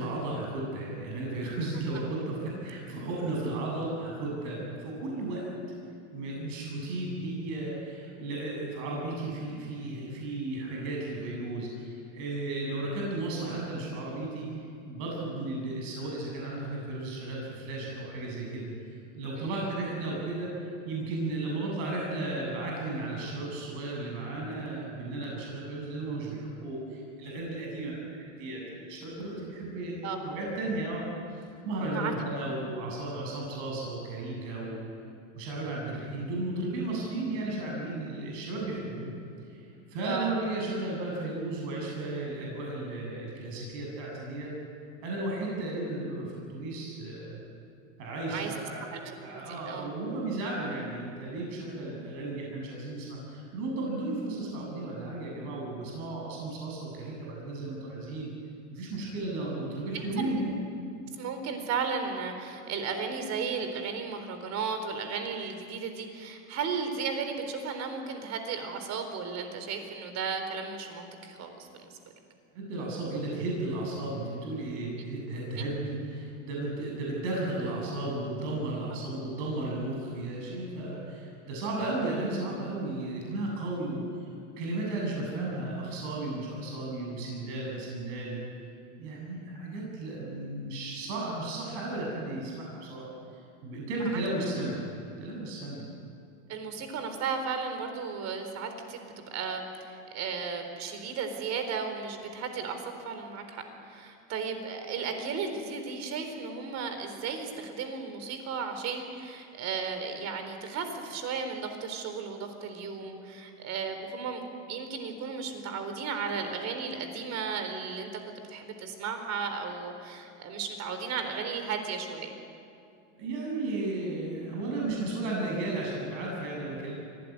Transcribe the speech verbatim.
عضل هاخدها، يعني أنا لو خطة في حُقنة في العضل هاخدها، في كل وقت م مش روتين هي ل في عربيتي في في في حاجات للفيروز، آآ لو ركبت مواصلة حتى مش في عربيتي باطلب من ال السواق إذا كان عنده حاجة فيروز شغّال في فلاشة أو حاجة زي كده، لو طلعت رحلة أو كده يمكن لمّا باطلع رحلة باعكنن على الشباب الصغير اللي معانا بإن أنا باشغّل فيروز لإن هُم مش بيحبوا الأغاني القديمة ديّة، الشباب دلوقتي بيحب آه. نوعيات تانية آه، مهرجانات معاك حق. بقى وعصا عصام صاصة وكاريكا و وشعبية عبد الرحيم، دول مطربين مصريين يعني شعبيين ال الشباب بيحبوهم، فلمّا آه. باجي أشغّل بقى فيروز وأعيش في الأجواء ال الكلاسيكية بتاعتي ديّة، أنا الوحيد تقريبًا اللي بابقى في الأوتوبيس عايش عايز تسمع الأغاني دي، آه، آه. وهُم بيزعلوا يعني أنت ليه مشغّل الأغاني دي إحنا مش عايزين نسمعها، باقول لهم طَب ادّوني فرصة أسمع أغنية والّا حاجة يا جماعة واسمعوا عصام صاصة وكاريكا بعد كده زي ما أنتم عايزين، ما فيش مشكلة ده مطربين حلوين. بس ممكن فعلًا الأغاني زي الأغاني المهرجانات والأغاني الجديدة دي، هل دي أغاني بتشوفها إنها ممكن تهدّي الأعصاب والّا أنت شايف إنه ده كلام مش منطقي خالص بالنسبة لك؟ تهدّي الأعصاب إيه ده تهِد الأعصاب، أنتِ بتقولي إيه ت ت تهدّي، ده بت ده بتدغدغ الأعصاب وبتدمّر الأعصاب وبتدمّر المُخ، يا شيخة ده صعب أوي، أغاني صعبة أوي، رتمها قوي و وكلماتها أنا مش بافهمها، أخصامي ومش أخصامي وسندال يا سندال، يعني حاجات لأ مش صح مش صح أبدًا حد يسمعها بصراحة، بتعمل معاك حق. تلوث سمعي، تلوث سمعي. الموسيقى نفسها فعلًا برضه ساعات كتير بتبقى آآ شديدة زيادة ومش بتهدّي الأعصاب فعلًا معاك حق. طيب الأجيال الجديدة دي شايف إن هم إزاي يستخدموا الموسيقى عشان آآ يعني تخفف شوية من ضغط الشغل وضغط اليوم، آآ وهُم يمكن يكونوا مش متعودين على الأغاني القديمة اللي أنت كنت بتحب تسمعها أو مش متعودين على الأغاني الهادية شوية؟ يعني هو أنا مش مسؤول عن الأجيال عشان تبقي عارفة يعني أنا باكلمِك.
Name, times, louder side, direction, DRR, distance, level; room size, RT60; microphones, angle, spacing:
voice 1, 0.0-5.5 6.1-28.6 28.9-31.1 31.6-34.8 35.3-39.1 39.5-44.5 45.0-47.5 48.0-58.3 58.7-60.5 72.5-84.3 84.6-88.4 89.0-93.1 93.3-94.9 95.2-95.9 123.1-126.9, right 2 dB, 65° right, -2 dB, 8.0 m, -34 dB
voice 2, 48.9-49.9 59.9-60.3 61.2-71.9 75.6-75.7 96.5-118.1 118.5-122.3, right 5 dB, 45° right, 6 dB, 4.1 m, -35 dB
24.0 x 17.5 x 9.7 m, 2.5 s
supercardioid pair, 115°, 38 cm